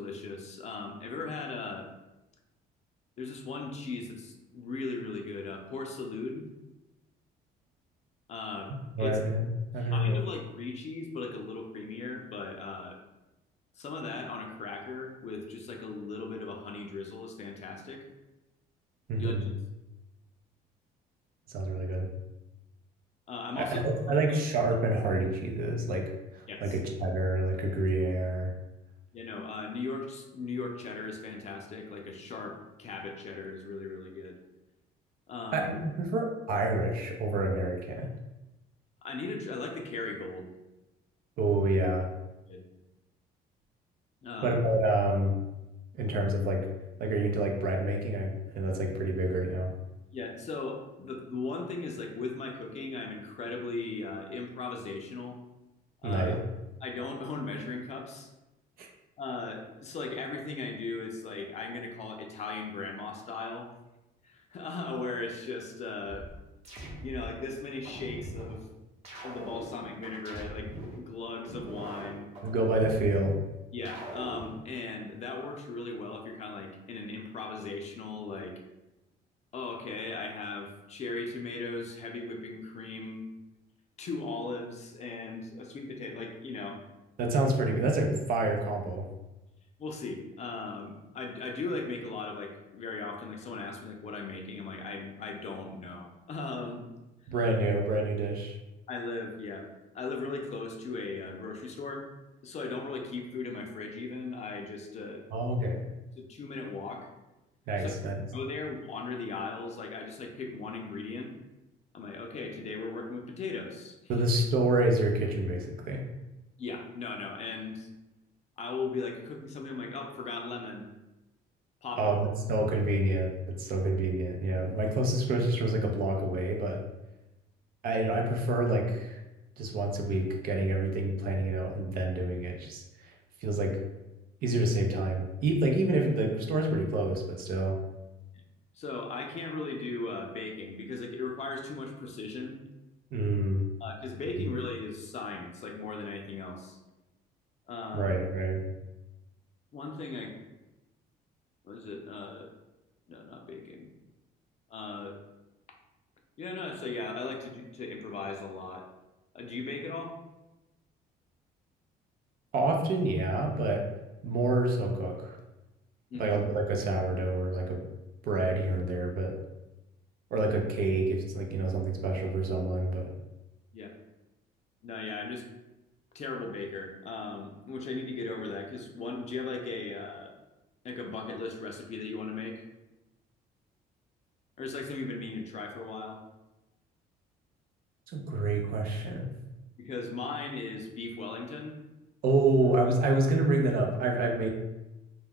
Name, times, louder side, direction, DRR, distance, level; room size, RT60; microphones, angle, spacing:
voice 1, 0.0-1.9 3.2-6.5 8.3-9.2 9.7-13.0 13.8-18.1 19.2-19.5 23.3-23.8 26.5-26.8 29.1-34.4 35.3-35.7 39.0-40.5 42.5-42.6 44.2-44.6 50.1-55.4 56.0-56.4 56.8-58.3 59.2-63.7 64.2-66.3 67.0-68.7 69.2-72.3 73.7-78.5 79.5-83.2 84.0-86.8 89.8-96.9 98.9-99.7 99.9-102.1 102.4-105.2 106.2-107.1 107.8-108.1 108.3-111.3 111.9-114.1 116.6-117.9 118.6-120.8 121.8-122.2 138.3-138.4 138.7-142.6 143.8-146.8 147.7-148.1 149.7-150.4 151.6-152.5 153.1-153.9 154.7-155.2 156.4-158.9 159.3-160.2 166.1-166.4 173.7-173.9 174.8-175.4 176.1-180.3 180.8-182.6 184.6-186.2 189.8-191.7, left 3 dB, 40° left, 3 dB, 0.5 m, -38 dB
voice 2, 9.0-9.5 9.7-10.2 19.1-19.5 21.5-22.1 23.6-26.0 26.6-28.5 35.5-38.1 41.4-42.1 44.4-45.3 46.0-46.7 47.0-49.7 56.0-56.4 58.8-58.9 72.4-73.4 87.2-89.1 97.3-98.6 105.3-105.8 107.7-108.2 114.1-116.0 122.0-123.3 123.6-126.8 127.8-129.2 129.6-133.1 133.4-133.8 134.4-137.8 143.1-143.6 144.4-144.5 147.9-148.6 162.5-163.9 164.2-165.4 166.2-167.8 168.2-169.3 170.3-173.1 188.1-189.3 192.2-194.5, right 2 dB, 60° right, 2 dB, 0.5 m, -28 dB
sound 1, 66.0-67.4 67.8-68.6 69.0-71.0 71.4-73.4 73.8-74.6, right 1 dB, 40° right, 0.8 m, -41 dB
2.3 x 2.2 x 3.4 m, 0.99 s
cardioid pair, 110°, 17 cm